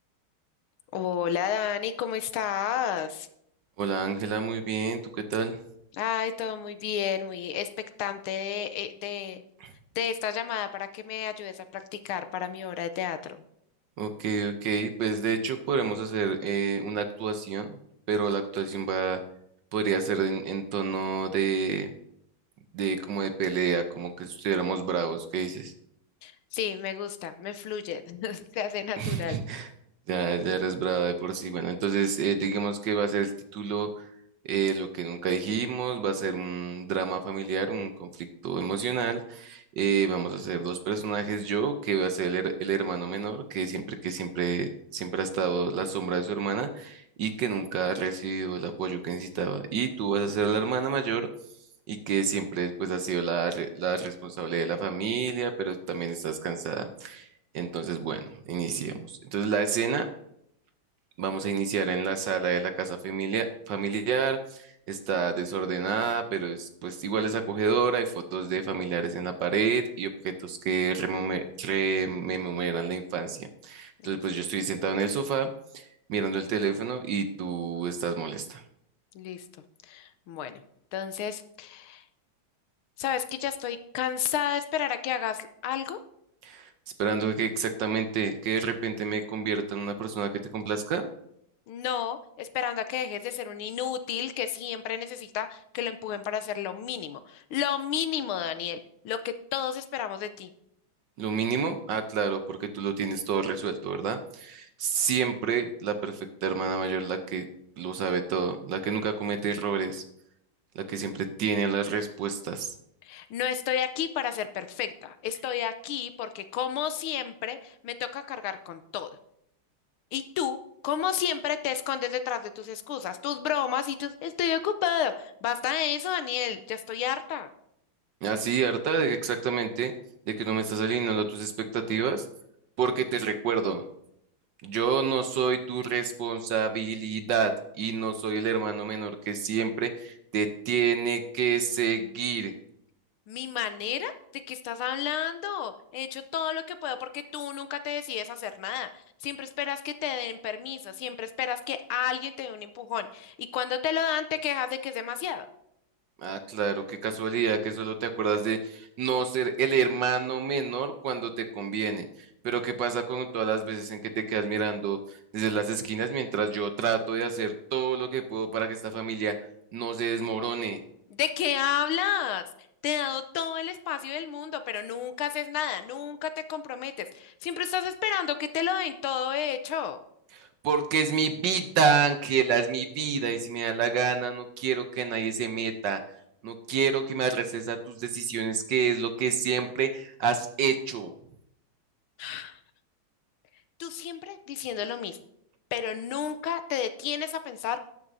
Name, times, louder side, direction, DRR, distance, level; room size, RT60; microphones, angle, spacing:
voice 1, 0.9-3.3 5.9-7.7 8.0-9.4 10.0-13.4 26.2-29.4 74.0-74.2 79.1-79.4 79.8-80.6 80.9-82.0 83.0-86.0 91.7-98.8 99.0-100.5 113.0-119.1 120.1-120.6 120.8-127.5 143.3-144.1 144.5-155.5 171.1-172.4 172.8-180.0 192.2-192.6 193.8-195.2 195.7-197.8, left 9 dB, 85° left, 11 dB, 1.6 m, -31 dB
voice 2, 3.8-5.0 5.3-5.6 9.6-9.7 14.0-17.7 18.1-19.2 19.7-21.9 22.7-25.7 29.0-29.7 30.1-34.1 34.4-51.3 51.9-57.3 57.5-58.2 58.5-60.1 61.2-78.6 86.4-86.7 87.0-91.1 101.2-107.4 107.8-110.0 110.8-112.7 128.2-129.9 130.3-132.2 132.8-133.8 134.6-137.5 137.8-142.5 156.2-162.1 162.4-169.3 169.7-170.8 180.6-186.0 186.4-191.1, right 6 dB, 70° right, 8 dB, 1.3 m, -28 dB
12.0 x 9.6 x 2.7 m, 0.74 s
omnidirectional pair, 2.3 m